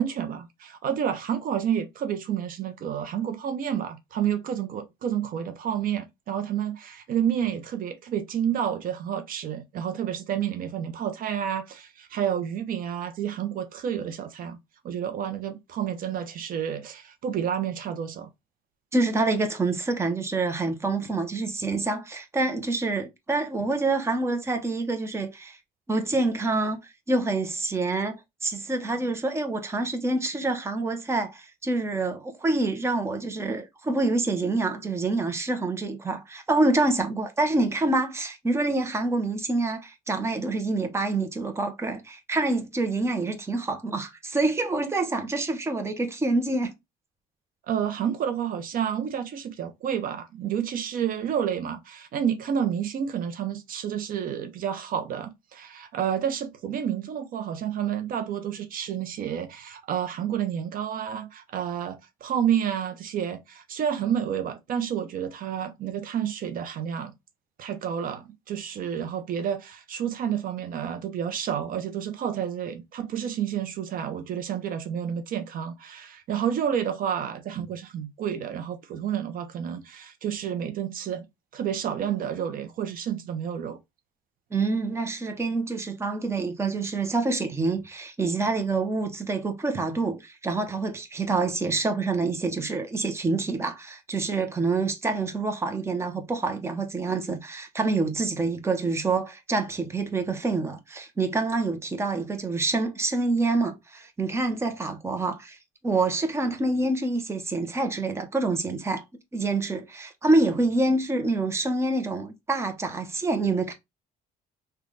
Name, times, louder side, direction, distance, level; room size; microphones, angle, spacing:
voice 1, 0.0-14.6 14.8-18.3 47.7-67.1 67.6-81.3 81.5-83.8, right 9 dB, 55° right, 0.6 m, -30 dB
voice 2, 18.9-25.6 25.9-26.8 27.1-46.7 84.5-105.6 105.8-109.0 109.3-113.7, right 3 dB, 15° right, 0.7 m, -27 dB
3.2 x 2.3 x 3.7 m
cardioid pair, 110°, 17 cm